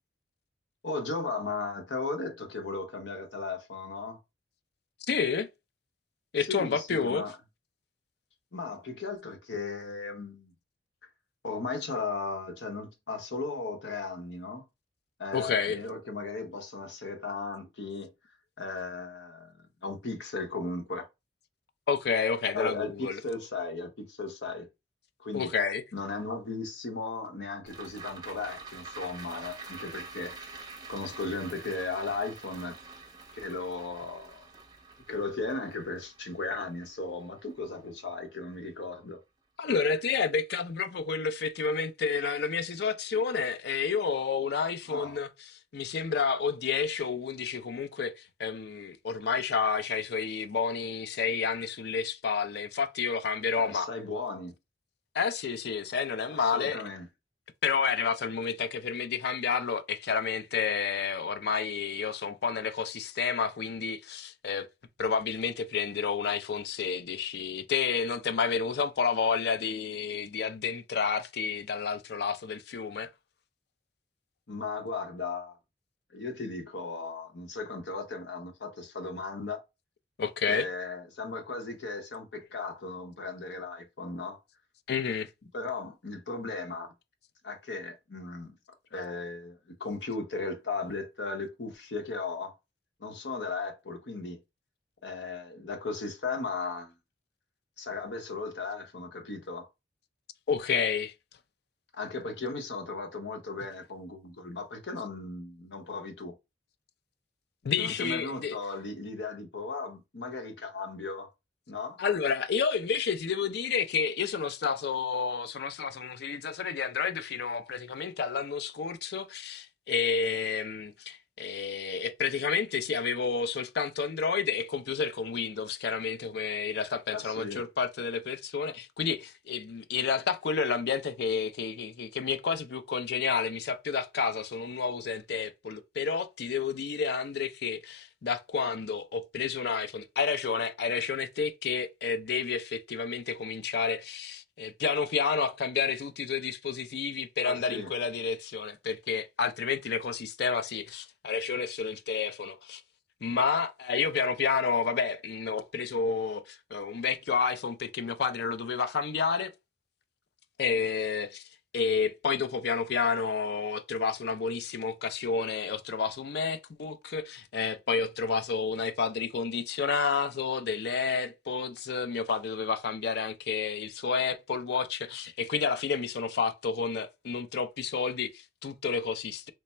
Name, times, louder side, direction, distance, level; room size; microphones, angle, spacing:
voice 1, 0.8-4.2 6.5-7.3 8.5-10.5 11.4-14.6 15.2-18.1 18.6-19.5 19.8-21.1 22.5-24.7 25.2-25.5 25.9-30.4 30.6-32.8 33.4-34.4 35.1-39.2 44.9-45.2 53.5-54.5 56.4-57.1 74.5-75.6 76.1-79.6 80.5-84.4 85.5-86.9 87.4-88.6 88.9-92.6 93.0-94.4 95.0-96.9 97.8-99.7 102.0-106.3 107.8-111.3 111.7-112.0 127.1-127.6 147.4-147.9, left 3 dB, 85° left, 0.8 m, -36 dB
voice 2, 5.1-5.5 6.3-7.3 15.3-15.8 21.9-23.2 25.3-25.8 39.6-53.9 55.1-56.8 57.6-64.7 65.0-73.1 80.2-80.7 84.9-85.3 100.5-101.1 107.6-108.6 112.0-152.8 153.2-159.5 160.6-161.4 161.7-179.5, left 6 dB, 65° left, 0.4 m, -30 dB
sound 1, 27.7-38.2 38.5-38.6, right 4 dB, 25° right, 0.5 m, -47 dB
3.3 x 2.0 x 4.2 m
head